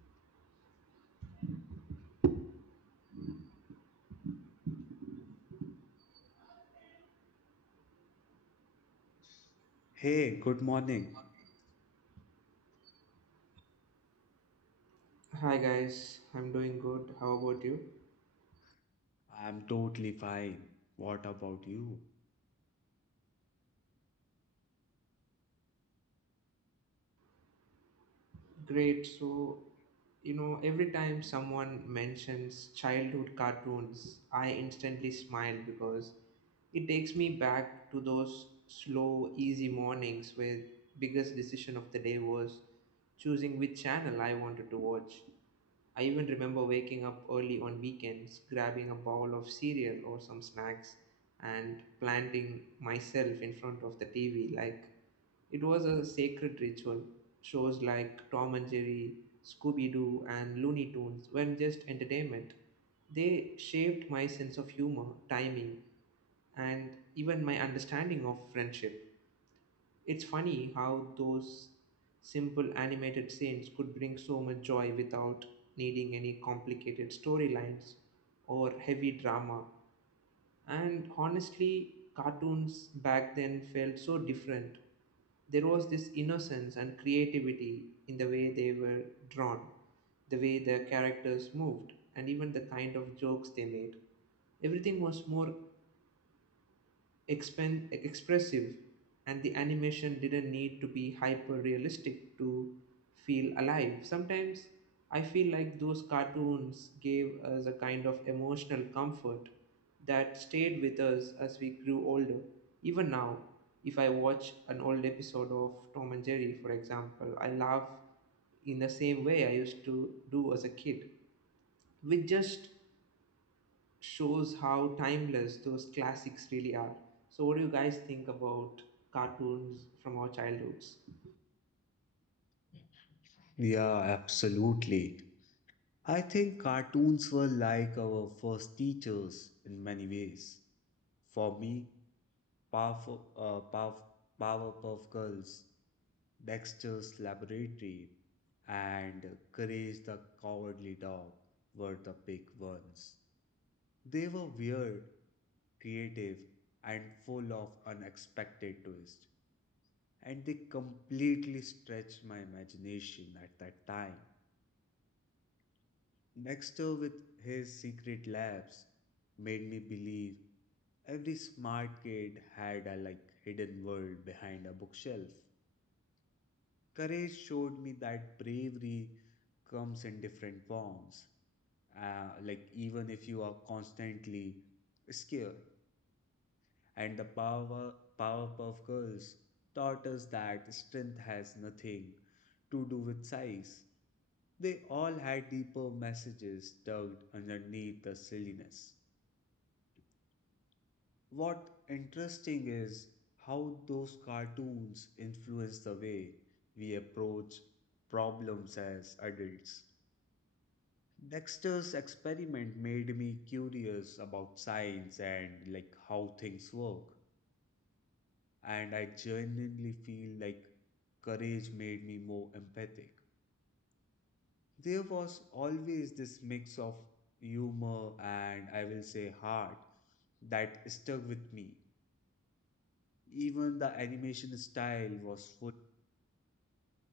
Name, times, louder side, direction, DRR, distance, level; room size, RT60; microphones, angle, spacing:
voice 1, 1.2-2.0 2.2-2.4 3.1-3.4 4.2-4.4 4.7-5.7 6.5-6.9 15.3-17.8 28.6-29.6 30.2-36.1 36.7-38.4 38.7-40.6 40.9-42.6 43.2-45.2 46.0-50.9 51.4-54.7 55.5-57.1 57.4-59.1 59.4-62.5 63.1-65.8 66.6-69.0 70.1-71.7 72.2-75.4 75.8-77.9 78.5-79.7 80.7-81.9 82.2-84.7 85.5-89.7 90.3-91.8 92.2-93.9 94.6-95.6 97.3-98.8 99.3-102.7 103.3-104.7 105.1-109.4 110.1-112.4 112.8-113.4 113.8-117.9 118.6-121.1 122.0-122.6 124.0-126.9 127.4-128.7 129.1-130.9, right 5 dB, 90° right, 12 dB, 0.5 m, -35 dB
voice 2, 10.0-11.1 19.3-20.7 21.0-22.0 132.7-133.0 133.4-135.1 136.0-140.6 141.3-141.9 142.7-144.0 144.4-145.6 146.4-148.1 148.6-151.3 151.7-153.1 154.0-155.0 155.8-156.5 156.8-159.2 160.2-164.2 166.4-167.1 167.4-168.8 169.4-170.3 171.0-173.2 173.4-175.3 177.0-179.1 179.7-181.3 181.9-184.6 185.1-185.7 187.0-187.9 188.2-189.3 189.7-192.1 192.7-193.8 194.6-198.9 201.3-201.6 201.9-203.1 203.4-206.3 206.8-207.6 208.1-209.8 211.2-217.0 218.6-220.6 221.2-223.1 224.8-227.0 227.4-229.8 230.4-231.7 233.3-235.7, left 5 dB, 35° left, 15 dB, 0.3 m, -39 dB
9.9 x 4.3 x 5.2 m, 0.83 s
head